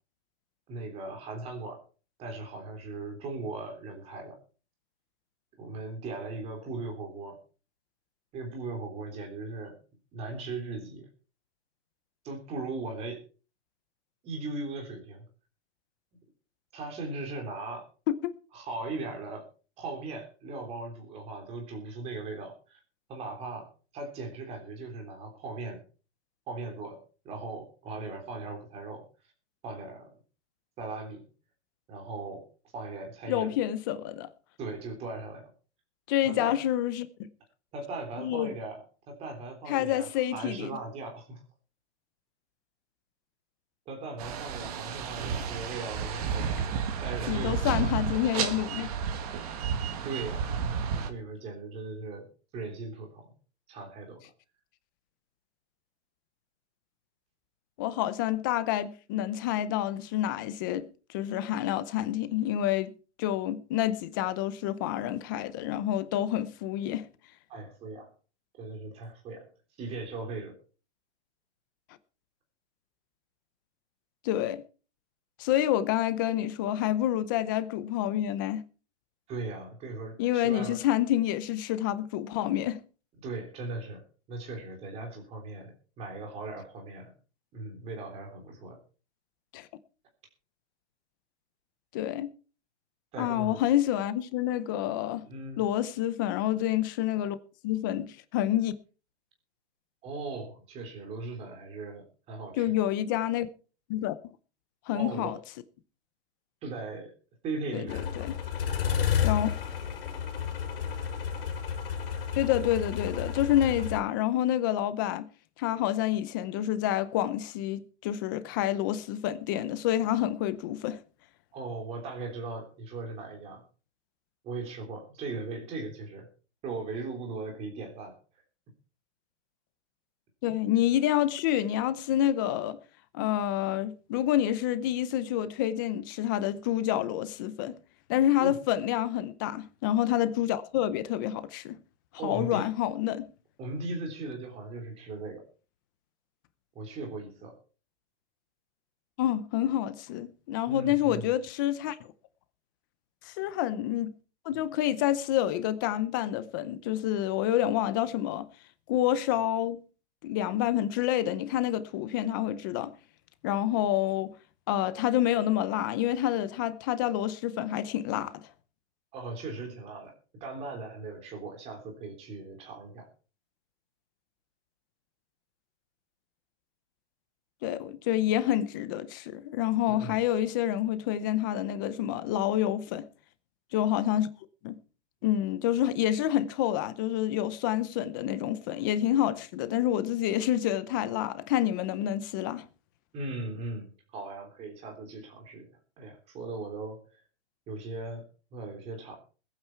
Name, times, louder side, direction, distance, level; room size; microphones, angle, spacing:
voice 1, 0.7-1.8 2.2-4.4 5.6-7.4 8.3-9.8 10.1-11.1 12.2-13.2 14.2-15.2 16.7-17.8 18.5-19.5 19.8-22.8 23.1-25.8 26.5-27.0 27.2-29.0 29.6-30.2 30.8-31.3 31.9-33.6 34.6-35.5 36.2-36.6 37.7-38.8 39.1-41.4 43.8-46.7 47.0-47.9 50.0-50.5 51.1-53.3 53.7-54.2 67.5-68.1 68.6-69.4 69.8-70.6 79.3-80.8 83.2-87.1 87.5-88.8 93.1-93.6 95.2-95.6 100.0-102.8 104.9-105.3 106.6-107.1 107.4-108.3 121.5-123.6 124.4-126.3 126.6-128.2 138.4-138.5 142.2-142.7 143.6-145.4 146.7-147.5 150.7-151.3 169.1-170.1 170.4-173.1 179.9-180.2 193.1-197.2 197.7-198.2 198.5-199.2, right 3 dB, 15° right, 3.5 m, -38 dB
voice 2, 33.3-34.3 36.1-37.1 38.2-38.5 39.7-40.7 47.3-48.9 57.8-62.9 63.2-67.1 74.2-74.6 75.4-78.6 80.2-82.8 89.5-89.7 91.9-92.3 93.2-95.2 95.6-97.4 97.6-98.7 102.6-103.5 103.9-104.2 104.9-105.4 107.7-108.4 109.2-109.5 112.4-115.3 115.6-121.0 130.4-132.8 133.1-137.8 138.1-141.8 142.2-143.3 149.2-152.0 153.2-154.1 154.4-158.5 158.9-159.8 160.2-162.9 163.4-164.3 164.7-168.4 177.6-183.1 183.7-184.3 184.6-184.8 185.2-192.7, left 12 dB, 20° left, 0.6 m, -28 dB
sound 1, 44.2-51.1, right 6 dB, 35° right, 1.9 m, -32 dB
sound 2, 107.9-114.0, left 8 dB, 50° left, 4.6 m, -31 dB
21.0 x 9.0 x 4.6 m
hypercardioid pair, 165°, 34 cm